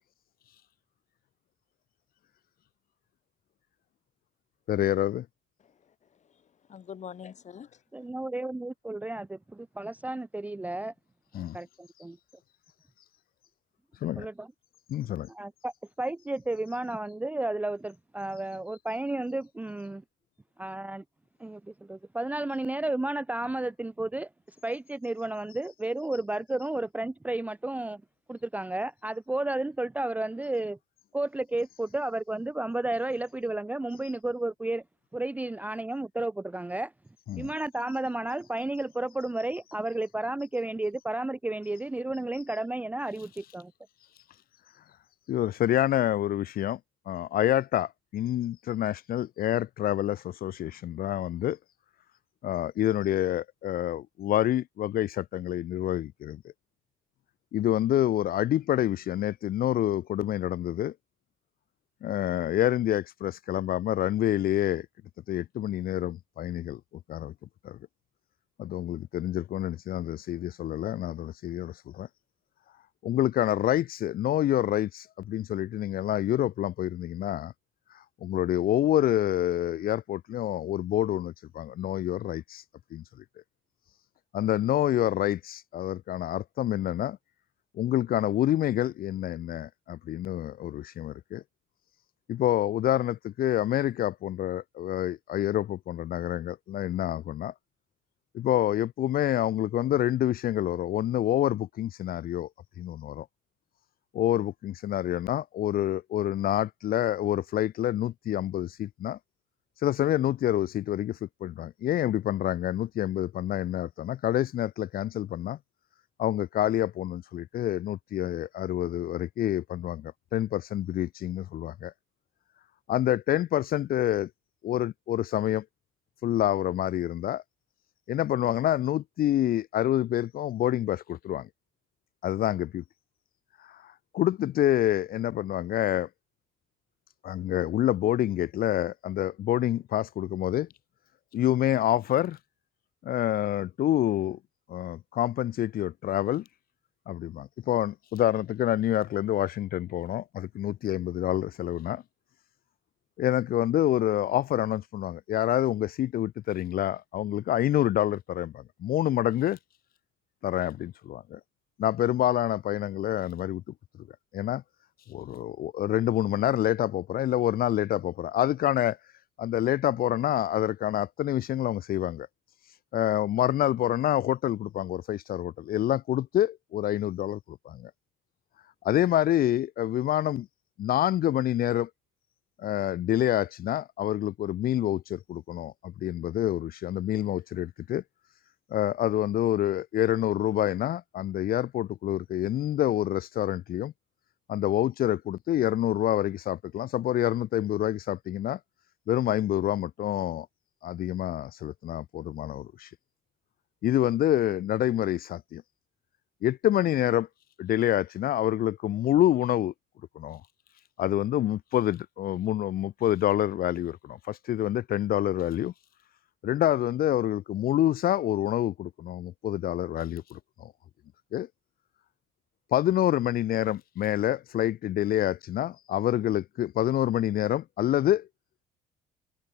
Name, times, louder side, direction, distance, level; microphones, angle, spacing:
voice 1, 4.7-5.2 11.3-11.6 14.0-14.3 14.9-15.3 34.0-34.1 37.3-37.5 45.3-46.8 47.1-51.6 52.4-56.4 57.5-60.9 62.0-64.9 65.3-66.8 67.1-67.3 67.6-67.8 68.6-72.1 73.0-77.5 77.9-82.6 82.9-83.0 84.3-87.2 87.8-91.4 92.3-97.5 98.3-102.5 102.8-103.3 104.1-109.2 109.8-115.6 116.2-121.9 122.9-124.3 124.6-125.6 126.2-127.4 128.1-131.5 132.2-132.8 133.6-136.1 137.2-140.7 141.3-142.4 143.0-144.4 144.7-146.4 147.1-152.0 153.2-159.6 160.4-161.4 161.8-163.6 164.3-164.6 165.1-169.0 169.4-172.3 172.9-177.9 178.8-180.5 180.8-181.9 182.6-188.0 188.7-193.9 194.5-198.6 199.1-200.5 200.8-202.9 203.8-205.6 206.4-207.3 207.6-209.7 210.1-210.4 211.0-215.7 216.4-220.7 221.3-221.5 222.7-228.3, left 12 dB, 60° left, 1.5 m, -27 dB
voice 2, 5.6-8.1, left 8 dB, 45° left, 3.4 m, -46 dB
voice 3, 7.9-10.9 11.4-12.2 14.2-14.5 15.3-20.0 20.6-21.0 21.4-24.3 24.6-28.0 28.3-30.8 31.1-34.8 35.1-36.9 37.4-43.7, right 2 dB, 10° right, 0.6 m, -32 dB
cardioid pair, 110°, 17 cm